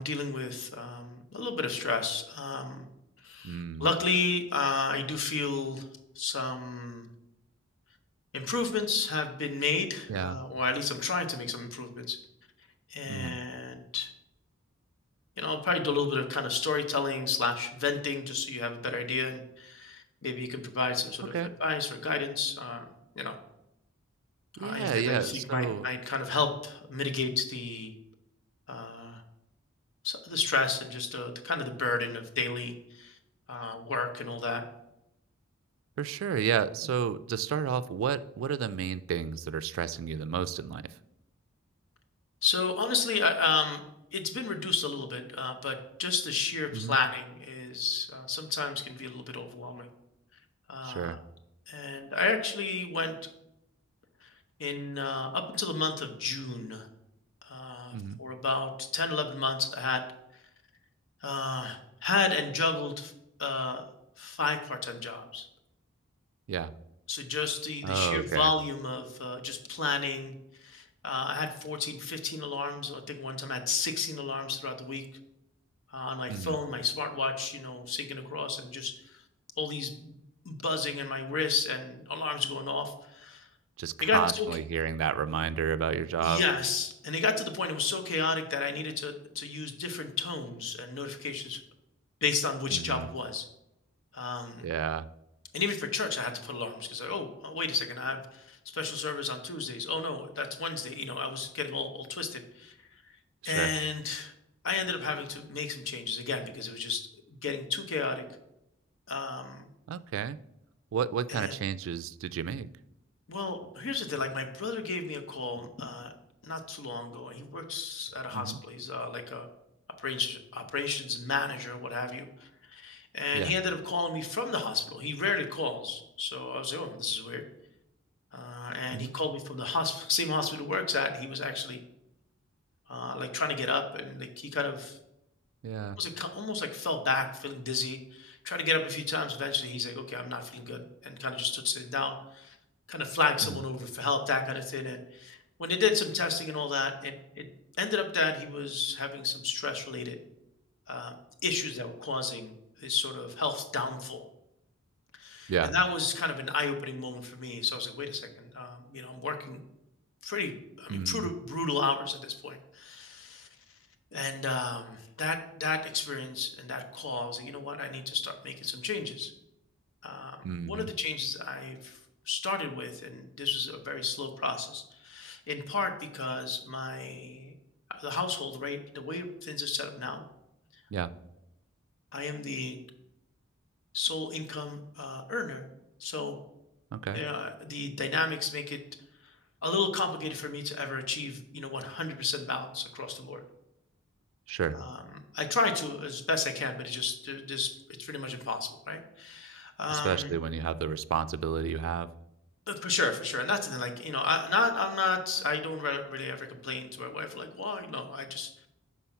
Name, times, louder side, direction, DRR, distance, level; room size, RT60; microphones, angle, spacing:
voice 1, 0.0-2.9 3.2-5.9 6.2-7.1 8.3-12.2 12.9-14.1 15.4-22.8 23.2-23.3 24.6-27.9 28.7-29.2 30.0-33.2 33.5-34.6 42.4-43.8 44.1-49.9 50.7-51.2 51.7-53.2 54.2-54.3 54.6-56.9 57.4-60.1 61.2-63.1 63.4-63.8 64.2-65.5 67.1-70.3 70.6-75.0 75.9-79.2 79.6-83.5 84.0-84.5 86.2-91.6 92.2-93.5 94.1-94.6 95.5-102.7 103.4-104.3 104.6-108.2 109.1-109.6 111.3-111.6 113.3-116.1 116.4-119.5 120.0-127.4 128.3-131.8 132.9-135.0 136.0-142.6 142.9-147.5 147.8-150.2 150.9-151.1 151.4-152.5 152.8-154.3 155.2-159.6 160.2-163.5 164.1-169.3 170.0-172.0 172.3-177.5 177.9-180.2 182.1-182.8 183.9-185.6 186.0-186.4 187.1-188.8 189.6-193.4 194.7-195.0 195.3-200.3 202.7-208.7, left 4 dB, 75° left, 6 dB, 0.8 m, -32 dB
voice 2, 3.4-3.9 10.1-10.4 13.1-13.4 21.3-21.5 24.6-25.8 36.0-40.9 46.7-47.0 50.8-51.2 57.9-58.2 66.5-66.7 67.8-68.5 76.3-76.6 83.8-86.4 92.7-93.1 94.6-95.1 103.4-103.7 109.9-110.4 110.9-112.7 118.3-118.6 123.3-123.5 128.9-129.1 135.6-136.0 143.4-143.6 155.5-155.7 160.9-161.3 170.4-170.9 180.9-181.1 186.9-187.2 194.5-194.8 199.9-202.1, right 8 dB, 75° right, 17 dB, 0.3 m, -31 dB
5.6 x 4.6 x 5.7 m, 0.83 s
head